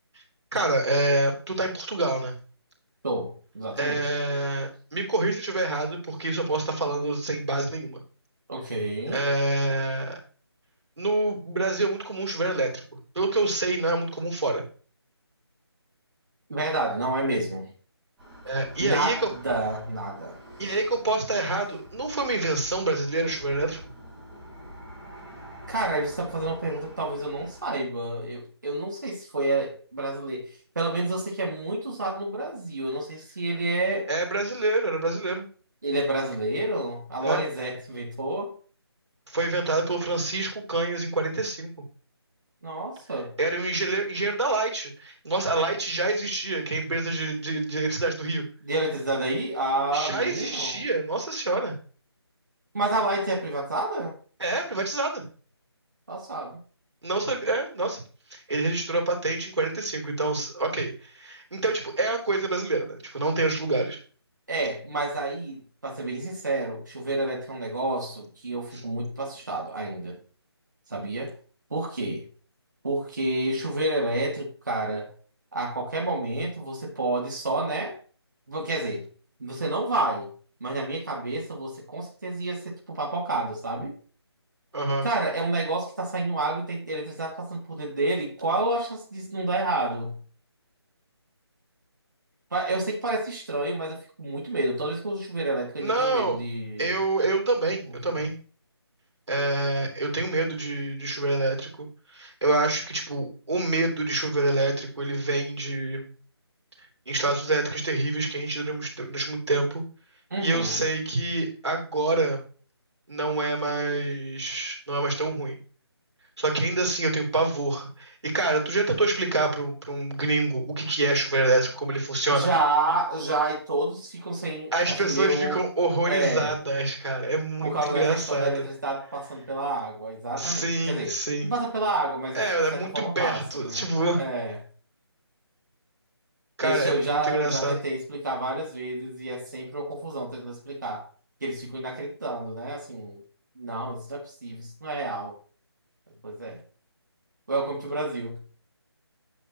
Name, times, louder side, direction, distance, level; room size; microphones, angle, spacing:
voice 1, 0.5-2.4 3.8-8.0 9.1-10.2 11.0-14.7 18.4-19.3 20.6-23.8 34.1-35.5 37.2-37.4 39.3-41.9 43.4-48.4 49.9-51.8 54.4-55.3 57.0-58.0 58.3-64.0 68.7-68.8 84.7-85.1 95.8-96.4 96.8-98.3 99.3-106.1 107.1-109.8 110.4-112.4 113.1-115.6 116.4-122.5 124.7-128.6 130.4-131.5 132.3-134.2 136.6-137.8, right 2 dB, 80° right, 3.5 m, -27 dB
voice 2, 3.0-4.0 8.5-9.2 16.5-17.7 18.8-20.4 25.7-34.1 35.8-38.5 42.6-43.3 48.6-50.8 52.7-54.2 56.1-56.6 64.5-70.2 70.9-71.4 71.7-72.3 72.8-75.1 75.5-78.0 78.5-79.1 79.4-80.3 80.6-84.0 85.0-90.2 92.5-96.9 97.9-98.2 110.3-110.8 122.3-125.6 126.1-126.5 127.6-131.1 131.4-132.5 132.7-133.8 134.1-134.6 136.6-141.1 141.4-143.2 143.6-145.3 146.2-146.6 147.5-148.4, right 2 dB, 45° right, 2.1 m, -29 dB
sound 1, 18.2-27.7, equal, 5° right, 2.5 m, -46 dB
9.2 x 6.5 x 3.0 m
figure-of-eight pair, 180°, 14 cm